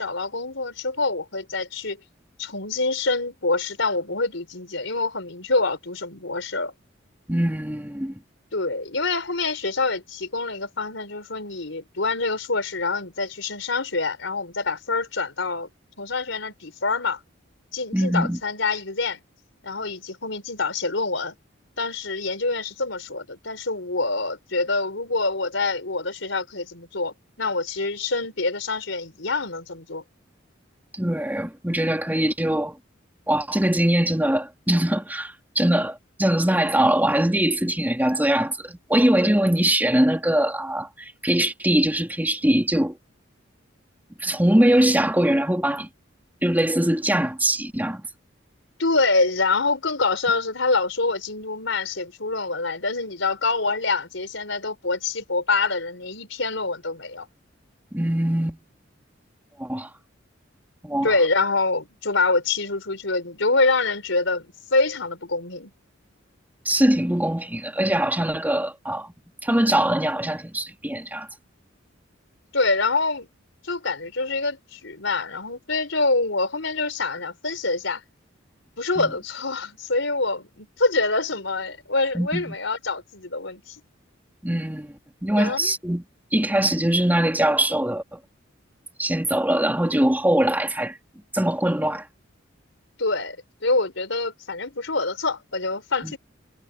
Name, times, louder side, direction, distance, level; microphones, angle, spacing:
voice 1, 0.0-2.0 2.4-6.7 8.5-15.7 16.0-17.2 17.7-19.2 19.6-21.3 21.8-30.0 48.8-57.3 61.0-65.7 72.5-73.3 73.6-78.0 78.8-83.8 85.4-85.7 93.0-93.4 93.6-96.2, left 3 dB, 70° left, 4.8 m, -25 dB
voice 2, 7.3-8.2 17.9-18.4 30.9-32.8 33.3-43.0 44.2-45.9 46.4-48.0 57.9-58.6 59.6-59.9 60.8-61.1 66.6-69.1 69.4-71.3 79.0-79.1 82.1-82.6 84.4-86.0 86.3-88.2 89.0-91.0 91.3-92.1 96.0-96.1, right 1 dB, 10° right, 2.8 m, -22 dB
head